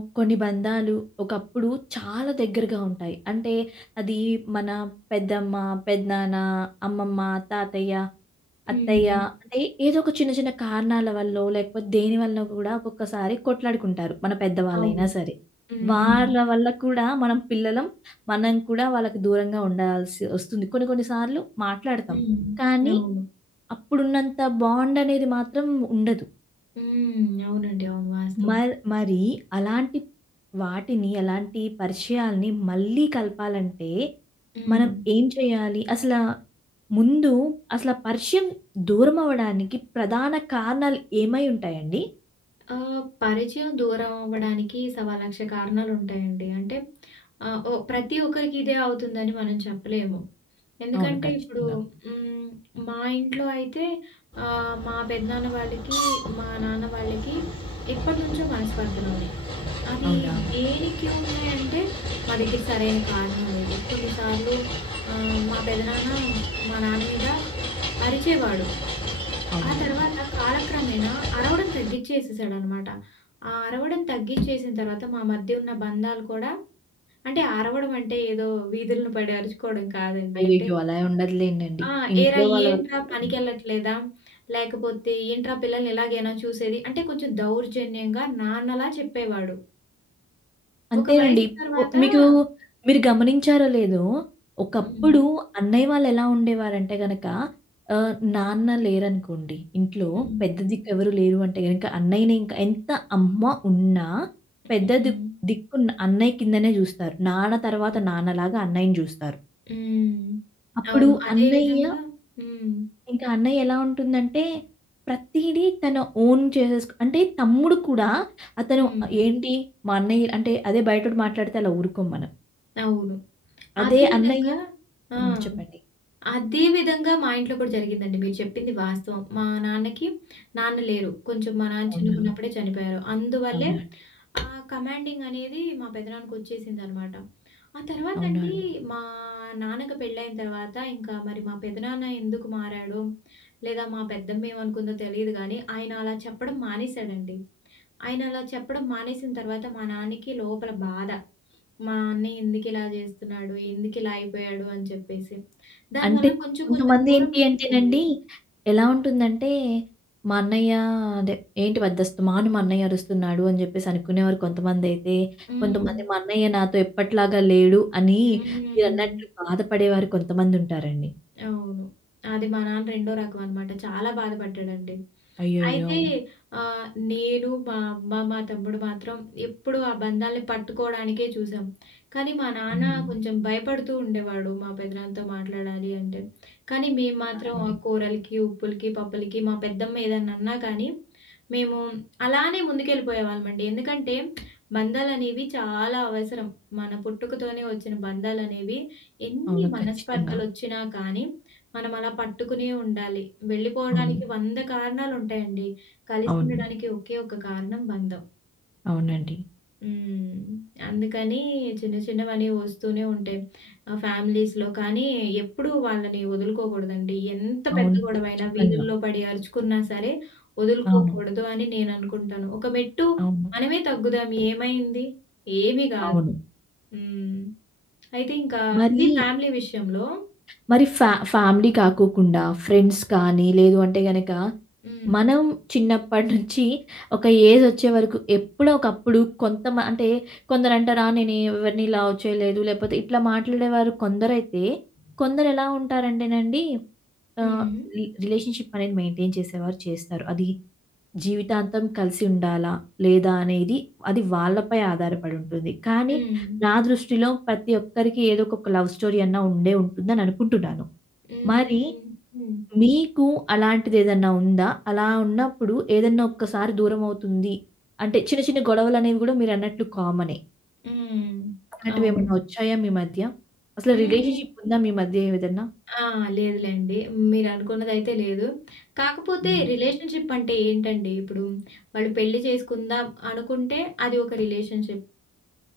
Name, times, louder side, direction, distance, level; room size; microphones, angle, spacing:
voice 1, 0.0-8.1 8.9-15.3 15.8-22.2 22.6-23.0 23.9-26.2 28.4-29.9 30.5-34.1 34.7-36.4 36.9-42.1 50.9-51.3 51.6-51.8 60.0-60.5 69.5-70.0 80.4-82.8 83.2-83.3 90.9-91.5 91.8-92.5 92.8-94.2 94.6-97.5 97.9-104.3 104.7-105.1 105.4-109.4 110.9-111.9 113.1-114.6 115.1-122.3 123.8-124.6 125.2-125.4 131.9-132.3 133.5-133.8 138.2-138.6 156.0-156.3 156.7-158.4 158.7-159.8 160.2-165.3 165.6-169.1 169.4-171.1 175.4-176.1 182.7-183.1 187.5-187.7 199.5-199.7 200.1-200.4 203.9-204.2 206.3-206.6 208.8-209.4 217.7-218.0 218.6-218.8 220.9-221.1 223.2-223.5 226.0-226.3 228.7-229.2 230.7-234.5 235.1-244.8 245.2-246.8 247.4-247.6 247.9-250.5 251.1-260.8 261.4-261.9 262.7-267.6 268.0-270.4 271.8-273.3 273.8-275.7 279.4-279.7, equal, ahead, 0.4 m, -22 dB
voice 2, 8.7-9.2 14.7-15.1 15.7-16.3 22.1-22.6 22.8-23.2 26.8-28.6 34.5-35.0 42.7-50.2 50.8-57.4 57.9-59.3 59.8-67.4 68.0-68.7 69.6-73.0 73.4-76.6 77.2-80.7 81.8-89.5 91.0-92.4 94.8-95.2 100.1-100.4 104.8-105.3 107.9-108.0 109.7-110.4 110.8-112.1 112.4-112.8 118.8-119.2 122.8-123.2 123.8-124.7 125.1-125.6 126.2-137.2 137.7-147.4 147.7-151.2 151.8-157.3 157.7-157.8 165.5-166.0 168.3-169.2 171.4-171.9 172.2-175.0 175.4-176.2 176.5-208.2 209.8-223.2 223.5-225.1 225.5-226.1 226.9-227.5 228.1-230.2 234.8-235.1 247.4-247.9 256.1-256.6 261.3-262.6 270.8-271.5 271.9-272.2 273.9-274.4 275.9-285.0, left 2 dB, 35° left, 1.4 m, -27 dB
sound 1, 54.3-71.9, equal, 15° left, 1.3 m, -31 dB
3.0 x 2.8 x 3.6 m
cardioid pair, 55°, 34 cm